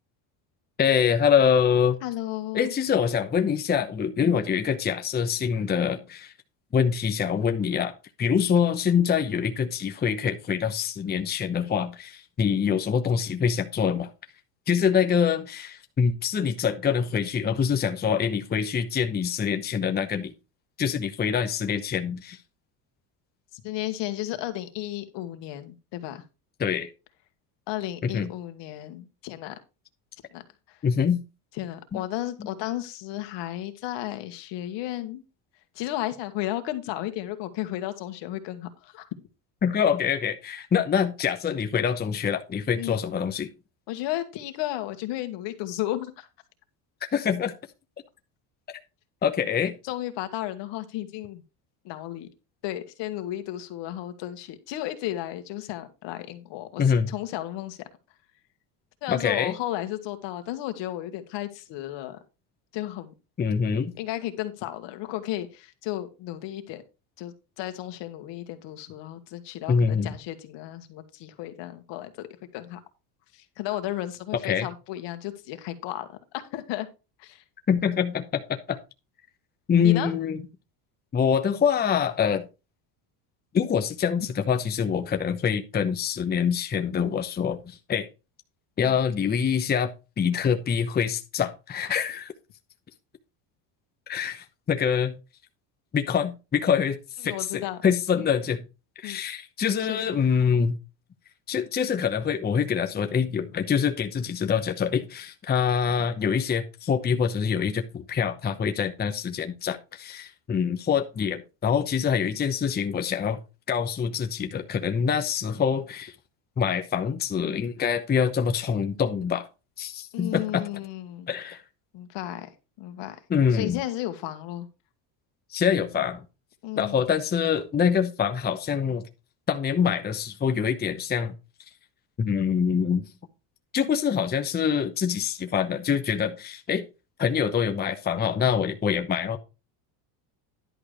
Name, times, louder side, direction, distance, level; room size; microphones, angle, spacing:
voice 1, 0.8-2.0 2.5-6.3 6.7-14.1 14.7-20.3 20.8-22.4 26.6-26.9 28.1-28.3 30.8-31.2 39.6-43.5 47.1-47.5 49.2-49.7 56.8-57.1 59.1-59.5 63.4-63.9 69.7-70.1 74.5-74.7 77.7-78.8 79.7-80.4 81.1-82.5 83.5-88.1 88.8-92.3 94.1-95.2 95.9-98.6 99.0-100.8 101.5-113.4 113.7-116.1 116.6-119.5 119.8-120.7 121.3-121.6 123.3-123.8 125.5-126.2 126.8-129.0 129.5-131.3 132.2-133.1 133.7-136.9 137.2-139.4, left 7 dB, 20° left, 0.9 m, -25 dB
voice 2, 2.0-2.7 23.5-26.2 27.7-29.6 30.3-30.4 30.7-30.8 31.6-35.2 35.8-39.1 42.7-43.1 43.9-46.3 49.8-51.4 51.8-52.3 52.6-57.8 59.0-62.2 62.7-63.1 64.0-66.8 67.2-72.1 72.5-72.8 73.3-76.1 76.3-76.9 77.2-77.4 79.8-80.1 88.8-89.0 97.2-97.8 98.2-98.3 99.0-99.2 99.8-100.0 120.1-121.3 121.9-122.5 122.8-123.2 123.5-124.7 126.6-127.0, left 14 dB, 65° left, 1.8 m, -33 dB
11.0 x 4.9 x 5.0 m
supercardioid pair, 120°, 46 cm